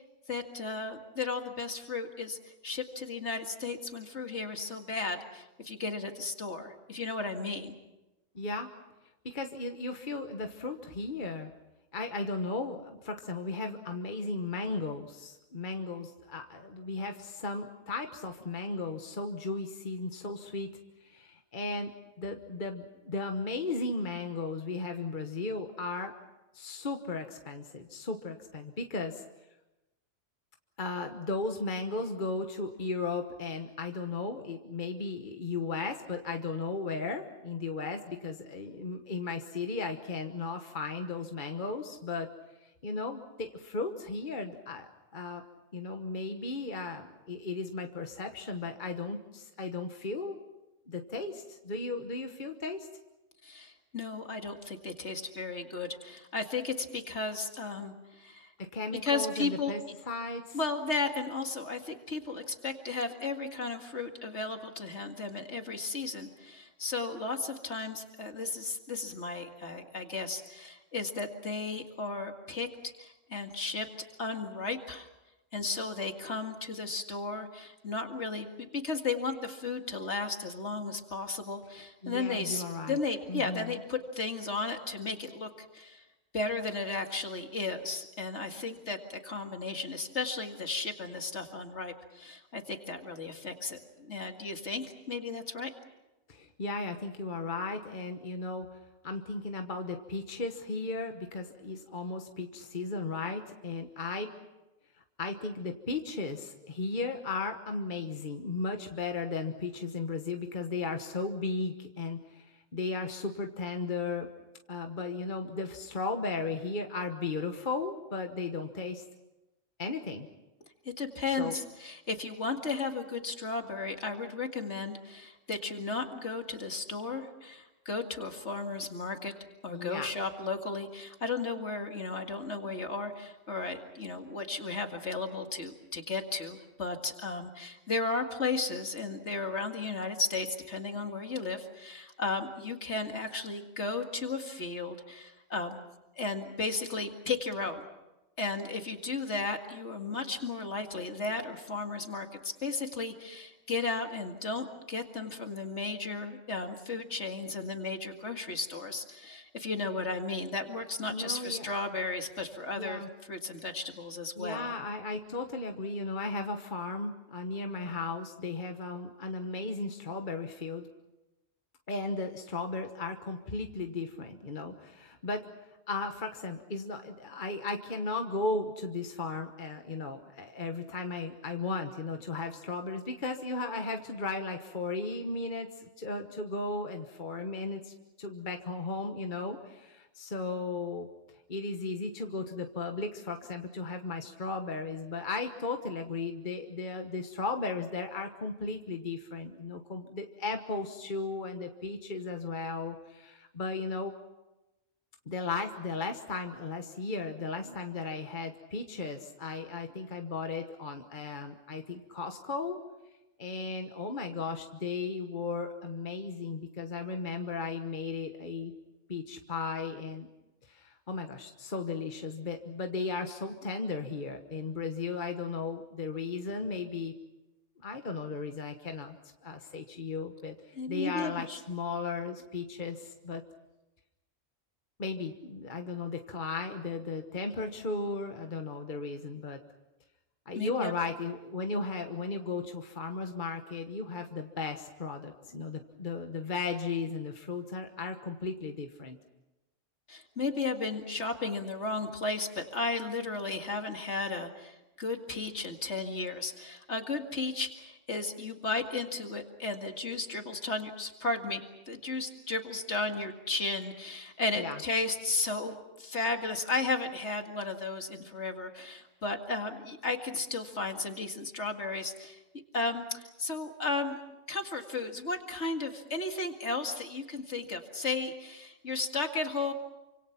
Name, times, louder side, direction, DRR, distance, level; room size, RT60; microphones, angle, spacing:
voice 1, 0.3-7.7 53.4-58.5 59.0-59.7 60.5-73.9 74.2-75.1 75.5-86.0 86.3-95.7 120.9-129.3 129.6-145.9 146.2-147.8 148.4-164.7 230.8-231.6 240.6-240.9 250.1-272.4 272.7-274.2 274.5-279.7, left 3 dB, 65° left, 5 dB, 2.3 m, -34 dB
voice 2, 8.3-8.7 9.2-11.5 11.9-20.7 21.0-21.9 22.2-26.1 26.5-29.2 30.8-42.3 42.6-45.4 45.7-50.4 50.9-52.9 58.6-59.8 60.1-60.6 82.0-83.0 83.3-83.8 96.3-98.8 99.0-104.3 105.2-114.3 114.7-119.0 119.8-120.3 121.4-121.6 129.7-130.1 161.1-161.7 162.8-163.1 164.4-170.9 171.9-175.5 175.9-191.1 191.5-204.1 205.3-212.8 213.4-218.7 219.1-220.3 220.6-227.1 227.8-229.2 229.4-230.6 230.9-233.4 235.0-239.6 240.5-249.2 264.6-264.8, left 3 dB, 40° left, 5 dB, 1.4 m, -35 dB
28.0 x 25.5 x 5.9 m, 1.0 s
omnidirectional pair, 1.3 m